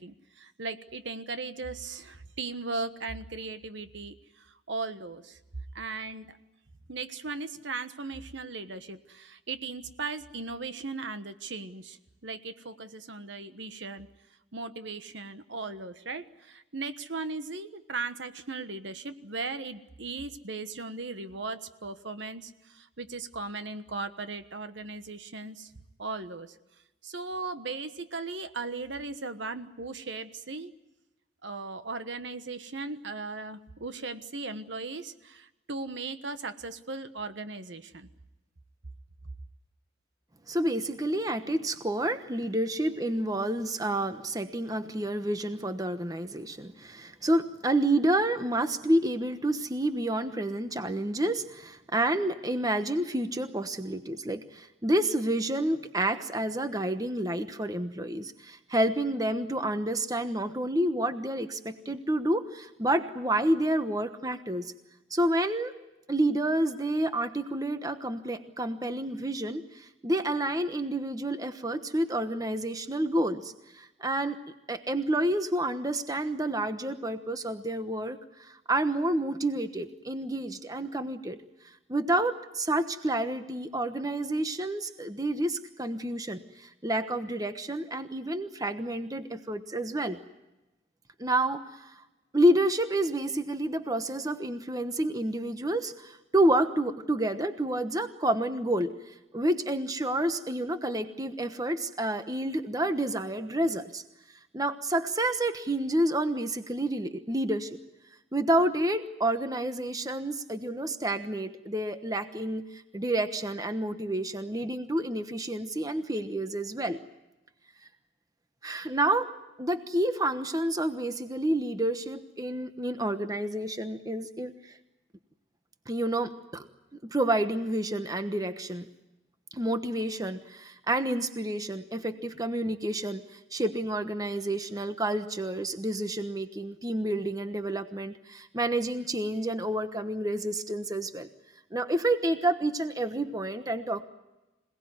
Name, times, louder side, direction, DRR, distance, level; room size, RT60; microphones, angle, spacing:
voice 1, 0.0-4.1 4.7-5.4 5.7-6.4 6.9-12.0 12.2-14.1 14.5-25.7 26.0-26.5 27.0-30.7 31.4-38.1, right 3 dB, 70° right, 10 dB, 1.3 m, -37 dB
voice 2, 40.5-64.7 65.1-65.7 66.1-74.4 74.7-81.4 81.9-90.2 91.2-91.9 92.3-104.0 104.5-107.8 108.3-117.0 118.6-119.3 119.6-124.8 125.9-126.7 127.0-128.8 129.5-141.3 141.7-144.1, right 1 dB, 20° right, 9 dB, 1.1 m, -29 dB
26.5 x 18.5 x 9.7 m, 1.0 s
head